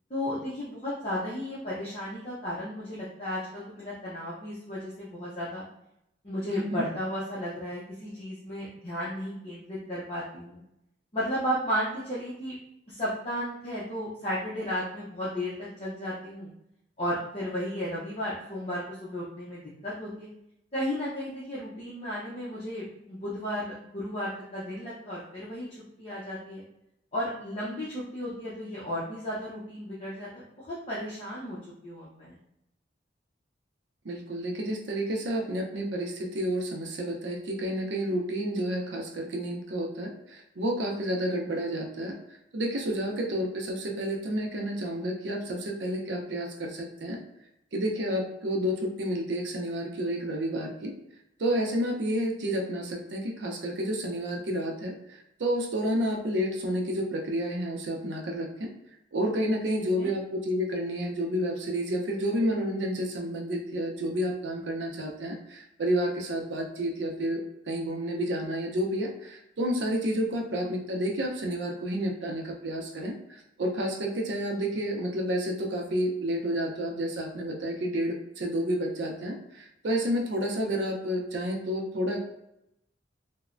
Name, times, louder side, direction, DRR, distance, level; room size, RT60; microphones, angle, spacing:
voice 1, 0.1-5.6 6.2-10.6 11.1-12.5 12.9-16.5 17.0-20.3 20.7-25.7 26.0-26.6 27.1-32.4 60.0-60.1, equal, 35° left, -9 dB, 0.6 m, -34 dB
voice 2, 6.5-6.8 34.0-42.2 42.5-47.2 47.7-50.9 51.4-58.7 59.1-82.2, equal, 70° right, 2 dB, 0.5 m, -30 dB
3.0 x 2.1 x 2.4 m, 0.82 s
head